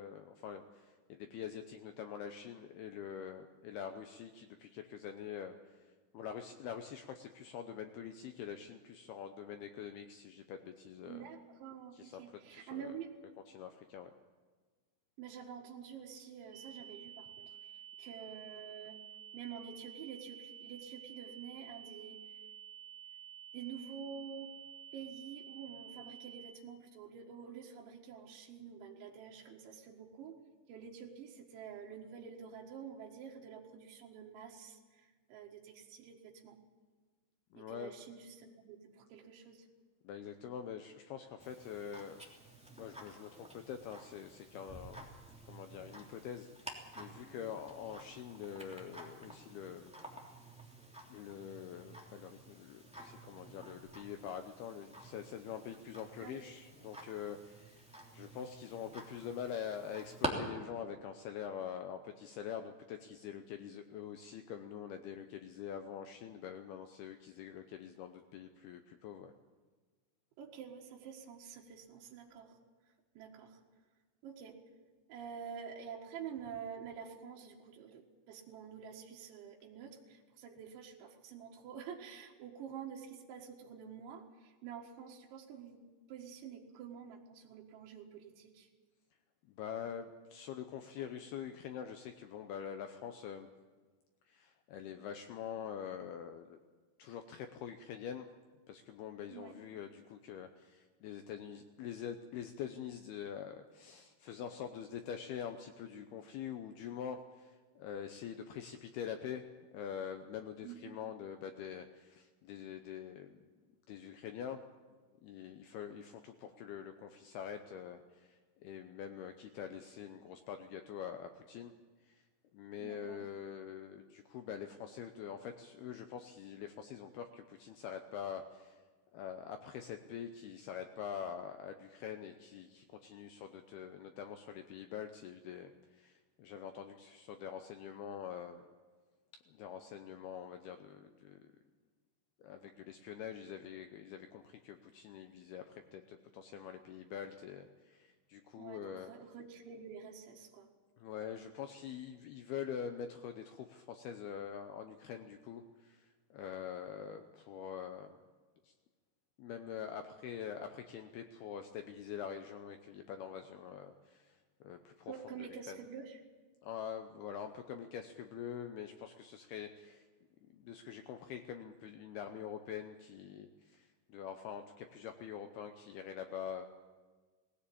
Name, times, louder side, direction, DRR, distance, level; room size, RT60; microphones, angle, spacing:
voice 1, 0.0-5.9 6.1-11.3 11.9-12.2 12.5-12.9 13.5-14.1 37.5-37.9 40.0-42.2 42.8-45.1 45.4-49.9 51.0-57.9 58.1-69.3 89.5-93.5 94.3-96.6 97.0-98.3 98.7-113.4 113.9-114.6 115.2-121.7 122.1-122.2 122.5-128.8 129.1-138.6 139.5-141.5 142.4-149.1 151.0-158.2 158.6-158.7 159.4-165.1 165.7-165.8 166.6-170.0 170.5-176.7, left 8 dB, 75° left, 7 dB, 2.3 m, -45 dB
voice 2, 11.1-13.1 15.2-17.7 18.0-19.0 19.3-22.2 23.5-24.5 24.9-30.3 30.7-36.6 37.6-39.7 56.2-56.4 70.4-72.6 73.2-73.6 74.2-74.6 75.1-85.8 86.1-88.7 99.3-99.6 110.6-111.0 122.8-123.2 148.6-150.7 165.1-166.2, right 7 dB, 75° right, -2 dB, 4.0 m, -48 dB
sound 1, 16.5-26.5, right 9 dB, 45° right, 3.8 m, -51 dB
Tick-tock, 41.4-60.3, right 1 dB, ahead, 1.7 m, -49 dB
20.0 x 17.0 x 8.6 m, 1.4 s
omnidirectional pair, 5.4 m